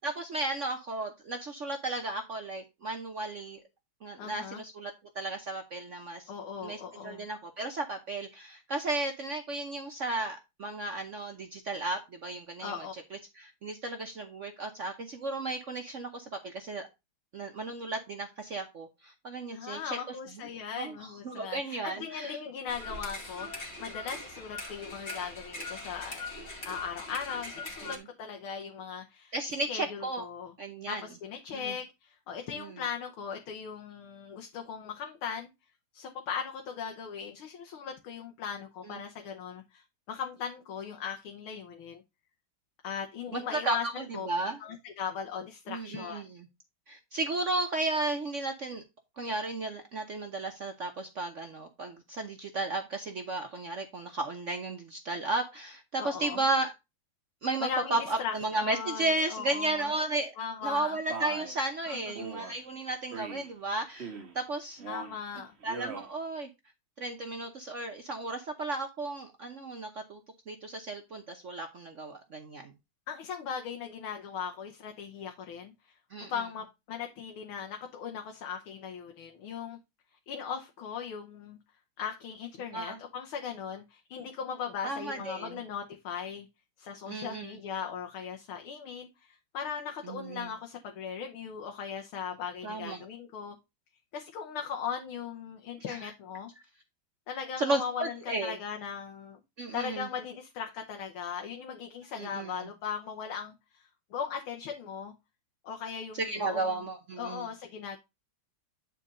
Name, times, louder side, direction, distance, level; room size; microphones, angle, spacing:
voice 1, 0.0-3.6 4.0-6.3 6.6-16.9 17.3-20.0 20.8-22.4 27.9-28.1 29.3-30.2 30.6-31.0 31.5-31.8 32.5-32.8 38.8-39.0 43.3-44.6 45.7-46.5 46.9-48.8 49.2-56.7 57.4-60.3 60.6-64.9 65.6-66.5 67.0-70.2 70.5-72.7 76.1-76.3 82.7-83.0 84.8-85.6 87.1-87.5 90.0-90.5 92.6-93.0 95.9-96.1 97.6-98.6 99.6-100.1 102.1-102.6 106.1-107.5, right 2 dB, 55° right, 0.8 m, -34 dB
voice 2, 4.2-4.6 6.3-7.2 12.6-12.9 19.5-26.3 26.7-29.3 29.7-30.5 30.9-35.5 35.9-42.0 42.8-44.3 44.6-46.2 56.0-56.4 57.6-59.9 60.4-61.0 61.9-62.3 64.9-65.5 73.1-75.9 76.3-79.8 80.3-81.6 82.0-86.5 86.8-93.6 94.1-96.5 97.3-99.4 99.7-105.1 105.6-106.7 107.2-108.0, left 7 dB, 75° left, 1.8 m, -38 dB
sound 1, 22.7-28.0, left 2 dB, 30° left, 2.1 m, -41 dB
Male speech man speaking, 61.1-61.6 62.2-62.6 63.1-63.5 63.9-64.4 64.8-65.2 65.6-66.1, right 4 dB, 35° right, 1.3 m, -40 dB
9.3 x 4.5 x 3.7 m
omnidirectional pair, 2.4 m